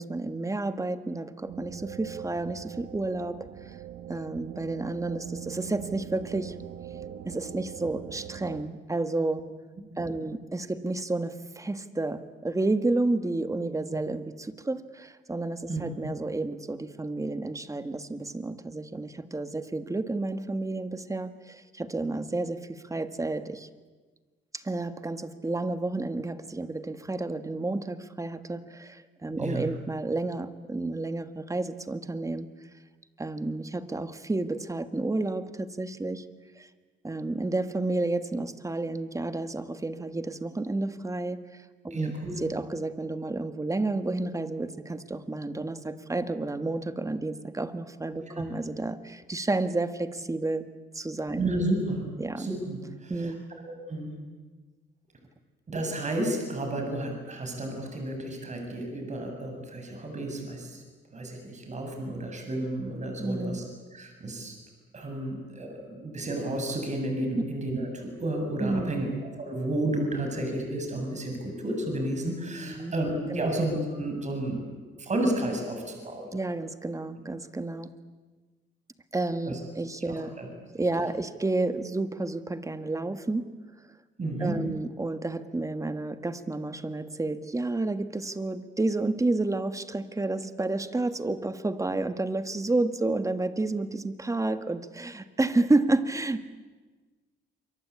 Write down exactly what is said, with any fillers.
muss man eben mehr arbeiten, da bekommt man nicht so viel frei und nicht so viel Urlaub. Ähm, bei den anderen ist das, das ist jetzt nicht wirklich, es ist nicht so streng. Also ähm, es gibt nicht so eine feste Regelung, die universell irgendwie zutrifft, sondern es ist halt mehr so eben so, die Familien entscheiden das so ein bisschen unter sich. Und ich hatte sehr viel Glück in meinen Familien bisher. Ich hatte immer sehr, sehr viel Freizeit. Ich äh, habe ganz oft lange Wochenenden gehabt, dass ich entweder den Freitag oder den Montag frei hatte, ähm, um Ja. eben mal länger, eine längere Reise zu unternehmen. Ähm, ich hatte auch viel bezahlten Urlaub tatsächlich. Ähm, in der Familie jetzt in Australien, ja, da ist auch auf jeden Fall jedes Wochenende frei. Ja. Und sie hat auch gesagt, wenn du mal irgendwo länger irgendwo hinreisen willst, dann kannst du auch mal einen Donnerstag, Freitag oder einen Montag oder einen Dienstag auch noch frei bekommen. Also da, die scheinen sehr flexibel zu sein. Ja, super, Ja. super. Mhm. Ähm, Das heißt aber, du ha hast dann auch die Möglichkeit, dir über irgendwelche Hobbys, weiß weiß ich nicht, Laufen oder Schwimmen oder so was Mhm. was, ähm, äh, 'n bisschen rauszugehen in die in die Natur oder Mhm. abhängig davon, wo du tatsächlich bist, auch 'n bisschen Kultur zu genießen, Mhm. ähm, dir auch Genau. so 'n so 'n so 'n Freundeskreis aufzubauen. Ja, ganz genau, ganz genau. Ähm, Das ist ich, ja auch äh, ja, ich gehe super, super gerne laufen. Mhm. Ähm, und da hat mir meine Gastmama schon erzählt, ja, da gibt es so diese und diese Laufstrecke, das ist bei der Staatsoper vorbei und dann läufst du so und so und dann bei diesem und diesem Park und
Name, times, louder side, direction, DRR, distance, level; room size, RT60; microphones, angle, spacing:
voice 1, 0.0-3.8 4.1-6.6 7.2-9.5 10.0-23.7 24.5-32.5 33.2-36.2 36.6-36.7 37.0-50.6 50.9-51.5 52.2-52.5 53.1-53.5 63.2-63.6 67.3-67.4 68.6-69.1 72.5-72.9 73.3-73.5 76.3-77.9 79.1-80.4 80.7-83.5 84.4-96.5, right 2 dB, 15° right, 10 dB, 1.7 m, -31 dB
sound 1, 1.5-8.6, right 10 dB, 85° right, 1.5 m, -42 dB
voice 2, 29.4-29.7 41.9-42.5 48.2-48.5 51.3-53.3 53.9-54.3 55.7-60.8 61.1-63.6 63.9-64.6 64.9-69.1 69.4-76.4 79.5-79.6 80.1-80.5 84.2-84.7, right 1 dB, 35° right, 3 dB, 7.4 m, -32 dB
28.0 x 23.5 x 8.5 m, 1.4 s
cardioid pair, 90°, 20 cm